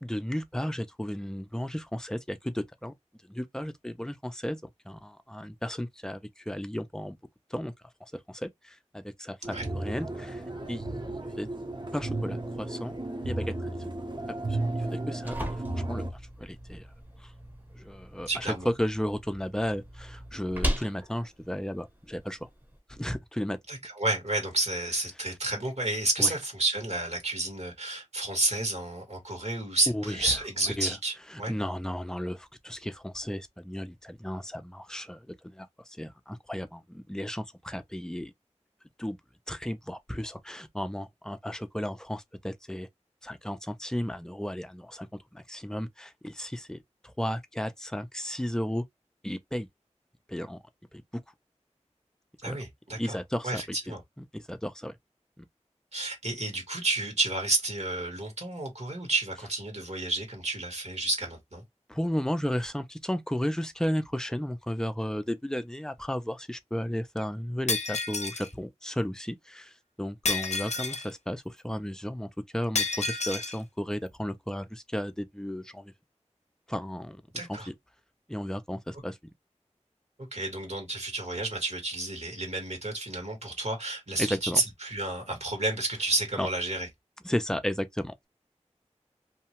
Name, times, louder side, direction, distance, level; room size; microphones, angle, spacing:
voice 1, 0.0-2.9 3.3-4.6 4.9-7.2 7.5-7.7 8.3-10.4 10.7-11.5 11.9-13.0 13.3-13.9 14.5-14.6 14.9-16.0 16.4-16.9 17.2-17.3 17.7-22.5 22.9-23.6 26.2-26.3 29.9-30.4 30.8-30.9 31.3-35.7 36.0-38.3 39.0-39.2 39.5-42.9 43.2-45.1 45.3-48.8 49.2-49.7 50.3-50.6 50.9-51.0 52.5-52.6 52.9-53.9 54.3-55.0 55.4-55.5 61.9-75.9 76.7-77.2 77.5-77.6 78.3-79.2 84.2-84.6 86.4-86.5 87.2-88.3, equal, 5° left, 0.5 m, -34 dB
sound 1, 9.4-16.1, right 2 dB, 40° right, 0.8 m, -34 dB
sound 2, 14.8-22.8, equal, 15° right, 0.9 m, -38 dB
voice 2, 18.3-18.7 23.7-31.1 31.4-31.5 52.4-53.2 53.4-54.0 55.9-61.6 77.3-77.7 80.3-86.9, right 2 dB, 65° right, 1.5 m, -30 dB
Shatter, 67.7-68.5 70.2-71.1 72.7-73.6, left 3 dB, 65° left, 0.6 m, -30 dB
2.8 x 2.3 x 2.9 m
wide cardioid pair, 45°, 12 cm